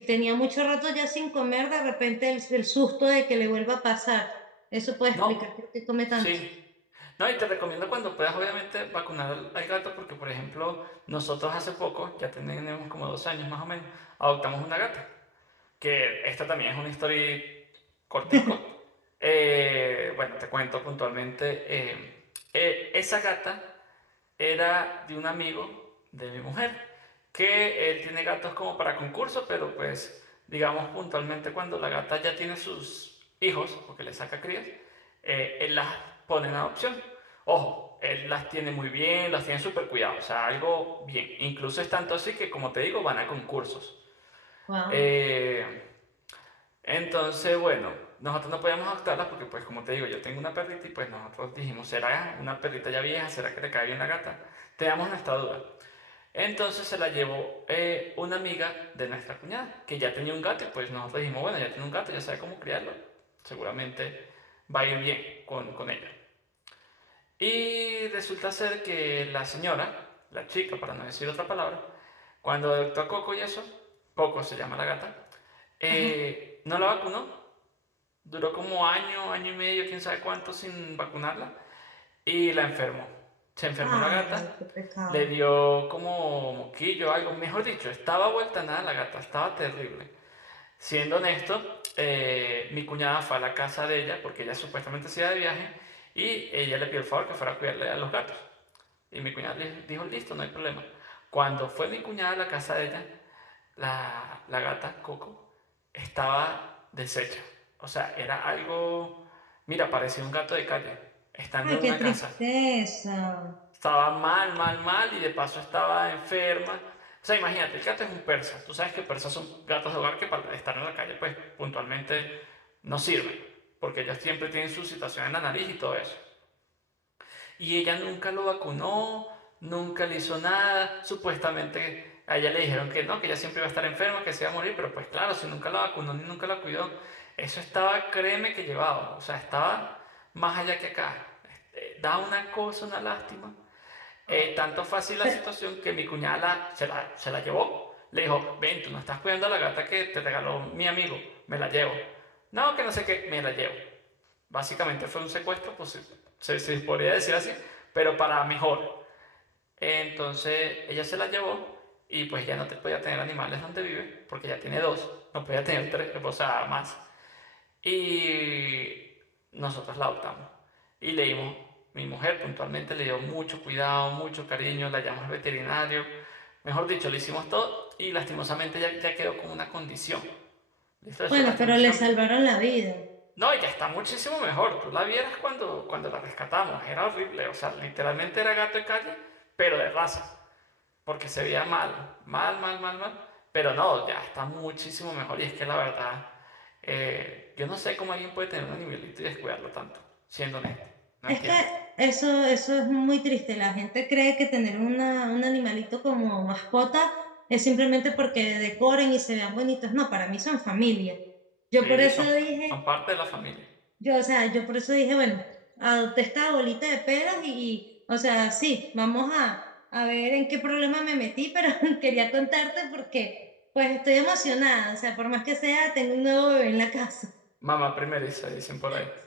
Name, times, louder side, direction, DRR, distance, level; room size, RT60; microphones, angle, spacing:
voice 1, 0.0-4.2 4.7-5.4 5.9-6.3 18.3-18.5 44.7-45.0 75.9-76.1 83.8-84.5 85.0-85.3 111.6-113.5 144.3-144.5 145.2-145.4 181.3-183.0 200.6-200.7 201.3-201.7 202.0-207.2 207.5-211.1 211.7-212.7 214.0-215.4 215.8-217.8 218.1-219.6 219.9-223.3 223.8-227.3 228.9-229.0, right 2 dB, 40° right, 5 dB, 2.5 m, -25 dB
voice 2, 6.9-15.0 15.8-17.4 18.1-18.6 19.2-22.1 22.5-23.6 24.4-25.8 26.1-27.1 27.3-30.1 30.5-33.1 33.4-37.0 37.2-37.7 38.0-43.9 44.3-45.8 46.3-46.5 46.8-62.9 63.4-65.2 65.5-66.1 67.4-69.9 70.3-73.7 74.2-75.1 75.5-76.4 76.6-77.3 78.3-83.1 83.6-84.4 85.1-91.6 92.0-98.4 99.1-103.0 103.3-105.2 105.9-106.6 106.9-107.5 107.8-111.0 111.4-112.2 113.8-121.3 121.6-123.3 123.8-126.2 127.2-147.7 148.1-151.2 151.5-152.0 152.5-153.8 154.5-156.0 156.4-158.9 159.8-161.6 162.1-165.1 165.3-168.9 169.5-170.4 171.0-171.5 171.9-177.7 178.0-180.3 181.0-182.0 183.4-190.2 191.1-193.1 193.5-197.3 197.6-199.9 200.3-200.7 201.2-201.5 211.8-212.1 212.7-213.6 227.6-229.1, left 2 dB, 15° left, 4 dB, 4.5 m, -30 dB
29.5 x 19.5 x 5.6 m, 0.83 s
head